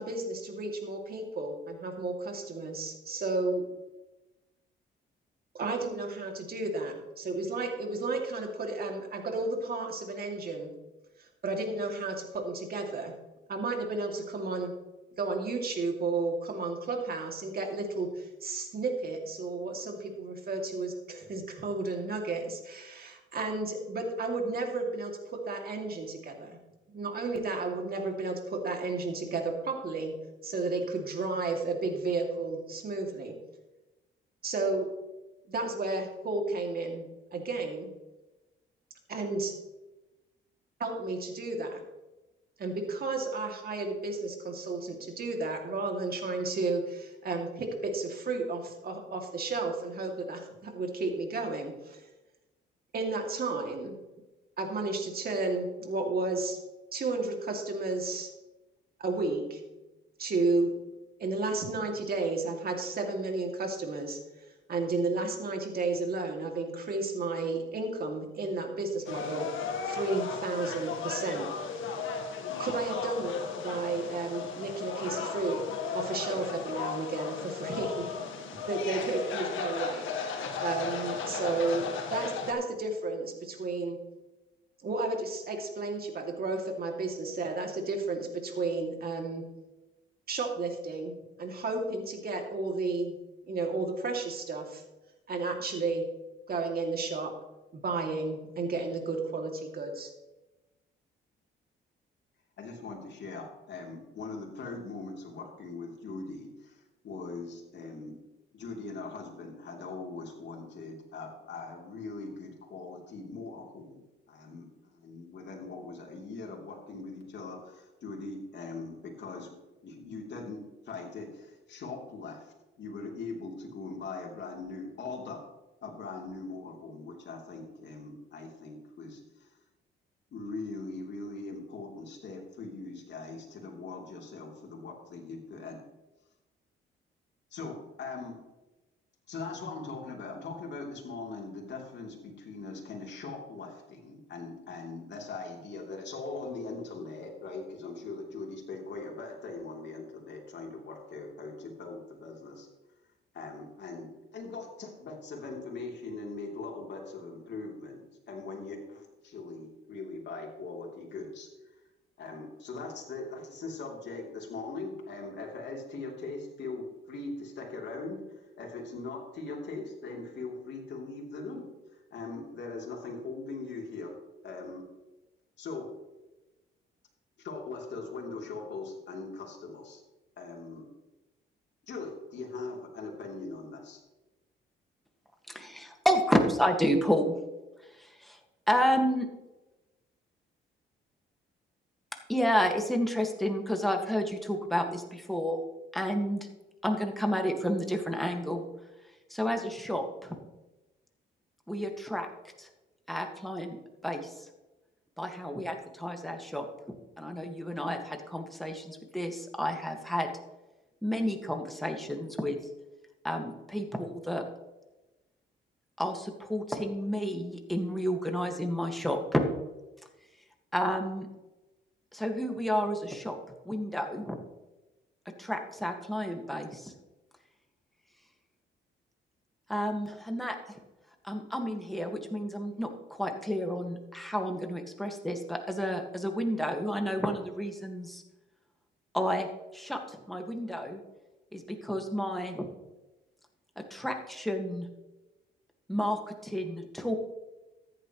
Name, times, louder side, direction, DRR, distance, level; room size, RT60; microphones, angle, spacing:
voice 1, 0.0-3.7 5.5-10.7 11.2-13.1 13.5-14.7 15.2-26.6 26.9-30.1 30.4-33.3 34.4-34.9 35.5-37.1 37.3-37.9 39.1-39.5 40.8-41.8 42.6-52.0 52.9-54.0 54.6-56.6 56.9-58.3 59.0-59.6 60.2-60.7 61.2-64.2 64.7-71.5 71.9-72.0 72.6-78.1 78.6-84.0 84.8-89.4 90.3-93.2 93.5-94.8 95.3-96.1 96.5-97.3 97.7-100.1, right 3 dB, 50° right, 2 dB, 2.5 m, -33 dB
sound 1, 69.1-82.5, left 6 dB, 80° left, 1.5 m, -35 dB
voice 2, 102.6-108.1 108.5-114.0 114.3-125.4 125.8-129.5 130.3-135.8 137.5-138.4 139.3-152.7 153.3-161.5 162.2-171.6 171.9-174.1 174.4-174.8 175.6-175.9 177.4-180.0 180.4-180.9 181.8-184.0, left 3 dB, 60° left, 0 dB, 3.3 m, -41 dB
voice 3, 185.5-187.4 188.0-188.4 188.7-189.3 192.3-195.6 195.9-196.5 196.8-198.6 199.3-200.4 201.7-202.3 202.6-202.7 203.1-203.8 204.0-204.5 205.2-210.3 211.0-212.6 213.2-214.4 216.0-219.4 220.7-221.3 222.1-223.4 223.7-224.4 225.3-226.9 229.7-230.6 231.2-238.2 239.1-239.5 239.7-241.0 241.5-242.7 243.8-244.9 245.9-247.2, equal, ahead, 3 dB, 1.8 m, -31 dB
14.0 x 10.5 x 3.1 m, 1.0 s
cardioid pair, 90°, 20 cm